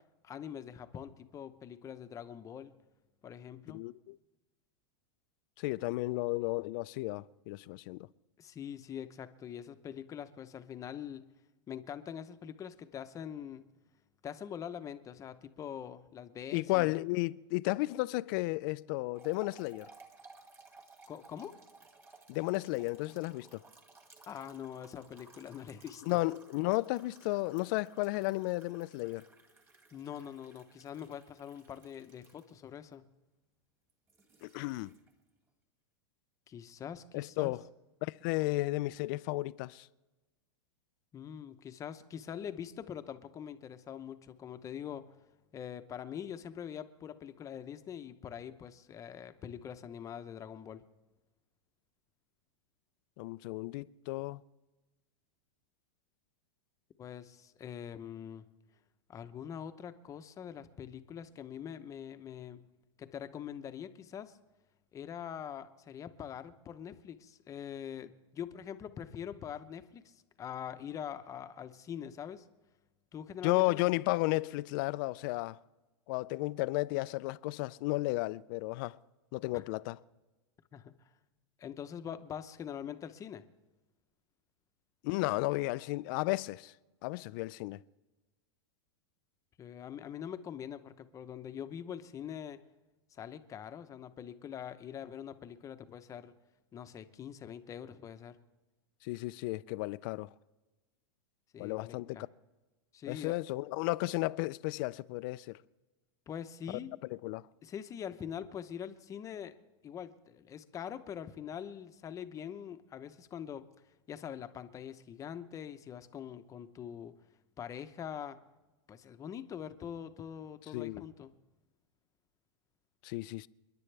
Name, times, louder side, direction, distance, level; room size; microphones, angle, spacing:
voice 1, 0.2-2.7 3.2-3.8 8.4-11.2 11.7-13.6 14.2-16.9 21.1-21.5 24.3-26.2 29.9-33.0 36.5-37.6 41.1-45.1 45.5-50.8 57.0-58.4 59.1-62.6 63.0-64.4 64.9-72.5 73.1-73.8 79.5-79.6 80.7-80.9 81.6-83.4 89.6-92.6 93.1-96.3 96.7-98.4 101.5-102.3 102.9-103.4 106.3-107.0 107.6-109.5 109.8-113.7 114.1-117.1 117.6-118.4 118.9-121.3, left 9 dB, 20° left, 0.9 m, -44 dB
voice 2, 3.7-4.2 5.6-8.1 16.5-19.9 22.3-23.6 26.1-29.3 34.4-34.9 37.1-37.6 38.0-39.9 53.2-54.4 73.4-75.6 76.1-79.0 79.3-80.0 85.0-86.7 87.0-87.8 99.0-100.3 101.6-102.2 103.1-105.6 107.2-107.4 120.7-121.0 123.0-123.5, left 21 dB, 50° left, 0.5 m, -33 dB
sound 1, 19.1-32.9 33.9-35.3, right 3 dB, 15° right, 2.1 m, -59 dB
29.0 x 11.0 x 3.4 m
supercardioid pair, 135°, 14 cm